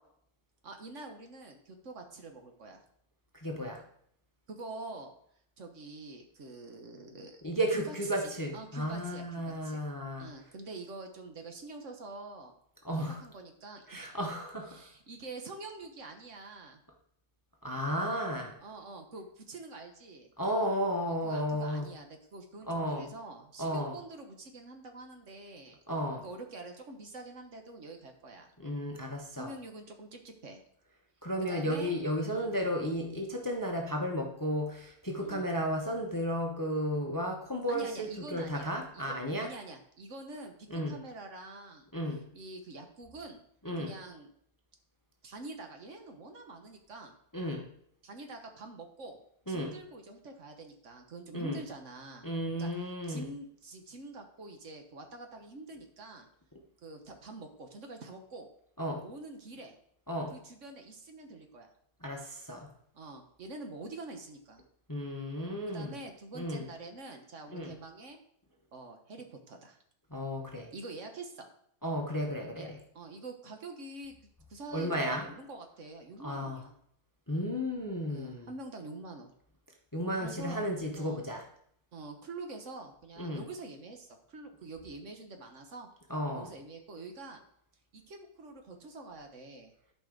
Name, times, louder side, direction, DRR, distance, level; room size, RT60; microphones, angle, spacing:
voice 1, 0.6-2.8 4.5-5.1 5.6-7.4 7.7-9.9 10.2-12.5 13.0-14.1 14.7-16.8 18.6-20.3 21.1-25.8 26.2-28.5 29.3-30.6 31.4-32.0 32.3-32.5 35.2-35.4 37.7-41.9 42.3-43.4 43.8-44.3 45.2-47.1 48.0-49.2 49.5-52.2 52.6-52.7 53.0-56.3 56.8-58.5 59.0-59.7 60.3-61.7 62.9-64.6 65.7-68.2 68.7-69.8 70.7-71.5 72.5-74.2 74.5-76.8 78.1-79.3 80.2-80.7 81.0-81.2 81.9-85.9 86.3-87.4 87.9-89.7, right 2 dB, 60° right, 4 dB, 1.4 m, -46 dB
voice 2, 3.4-3.8 7.4-10.3 12.8-13.2 13.9-14.8 17.6-18.5 20.4-21.9 22.7-23.1 23.6-23.9 25.9-26.2 28.6-29.5 31.2-39.5 40.7-41.0 41.9-42.2 43.6-43.9 47.3-47.7 49.5-49.8 51.3-51.6 52.2-53.3 58.8-59.1 60.1-60.4 62.0-62.7 64.9-65.9 66.3-66.7 67.5-67.8 70.1-70.7 71.8-72.8 74.7-75.3 76.2-76.6 77.3-78.5 79.9-81.5 83.2-83.5 86.1-86.5, equal, 15° left, 2 dB, 0.9 m, -33 dB
12.0 x 5.2 x 3.9 m, 0.67 s
omnidirectional pair, 1.5 m